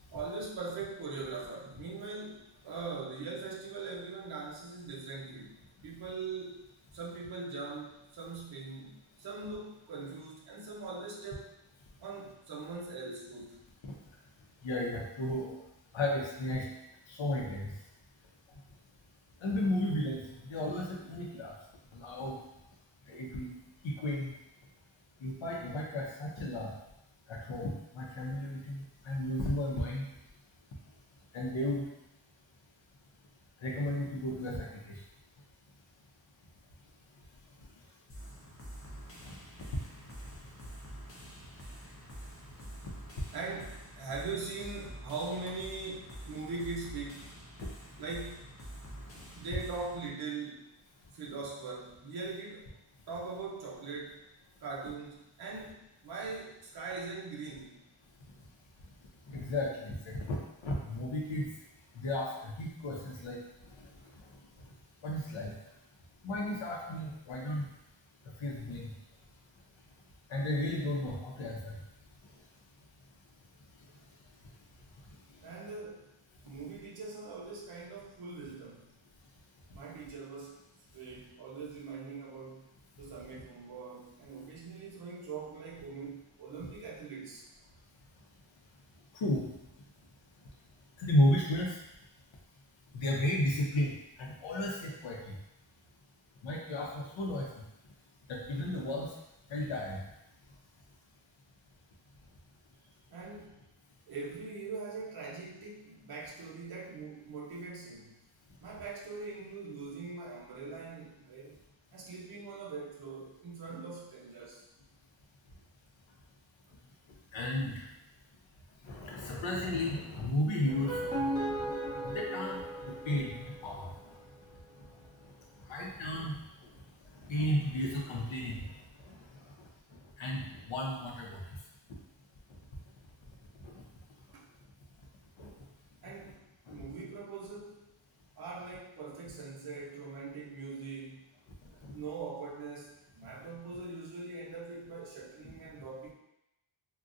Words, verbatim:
always perfect choreographer. Meanwhile, a real festival, everyone dances differently. People, some people jump, some spin, some look confused, and some always step on someone else's foot. Yeah, yeah, true. I have experienced so many times. And the movie villains, they always have unique laughs. Loud, equi- equine. If I, if I catch such a laugh at home, my family will think I'm losing my mind and they would recommend me to go to the psychiatrist. And have you seen how many movie kids speak? Like they talk little philosopher. Real kid talk about chocolate, cartoons, and why sky isn't green. Exactly, exactly. Movie kids, they ask deep questions like, what is life? Mine is asking me, why don't the fields blink? And they really don't know how to answer. And uh, movie teachers are always kind of full wisdom. My teacher was strict, always reminding about to submit homework and occasionally throwing chalk like Olymp- Olympic athletes. True, the movie students, they are very disciplined and always sit quietly. My class was so noisy that even the walls felt tired. And every hero has a tragic backstory that mo- motivates him. My backstory includes losing my umbrella in rain and sleeping on a wet floor in front of strangers. And surprisingly, movie heroes, they turn the pain into power. I turn pain into days of complaining and one water bottles. And movie proposals are like perfect sunset, romantic music, no awkwardness. My proposal usually end up with by shuttling and dropping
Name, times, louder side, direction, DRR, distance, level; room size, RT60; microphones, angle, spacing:
voice 1, 0.1-5.6 5.8-6.6 6.9-11.5 12.0-13.6 42.4-42.5 43.3-47.3 48.0-48.6 49.3-50.7 51.1-52.8 53.1-54.3 54.6-57.8 64.0-64.1 75.4-76.1 76.4-78.9 79.7-80.7 80.9-82.7 83.0-87.4 103.1-103.7 104.1-108.2 108.6-111.5 111.9-114.6 134.3-134.5 136.0-137.9 138.4-141.2 141.7-142.9 143.1-146.1, right 4 dB, 50° right, -4 dB, 0.6 m, -42 dB
voice 2, 14.6-15.5 15.9-16.7 17.1-17.7 19.4-21.5 21.9-22.3 23.1-23.5 23.8-24.3 25.2-26.7 27.3-30.0 31.3-31.8 33.6-35.0 39.2-39.3 59.3-60.4 60.6-61.5 62.0-63.4 63.8-63.9 65.0-65.5 66.2-67.7 68.4-68.9 70.3-71.8 89.1-89.5 91.0-91.8 92.9-93.9 94.2-95.3 96.4-97.5 98.3-99.1 99.5-100.0 117.3-117.9 118.8-124.1 125.7-126.4 127.2-128.7 129.0-129.2 130.2-131.4 135.4-135.5 136.7-136.8 141.8-142.0 145.4-145.5, left 1 dB, 75° left, -1 dB, 0.7 m, -34 dB
sound 1, 38.1-50.1, equal, 30° left, 0.6 m, -47 dB
sound 2, 120.7-123.8, right 1 dB, 10° right, 0.7 m, -36 dB
3.8 x 2.2 x 2.5 m, 0.86 s
wide cardioid pair, 175°, 47 cm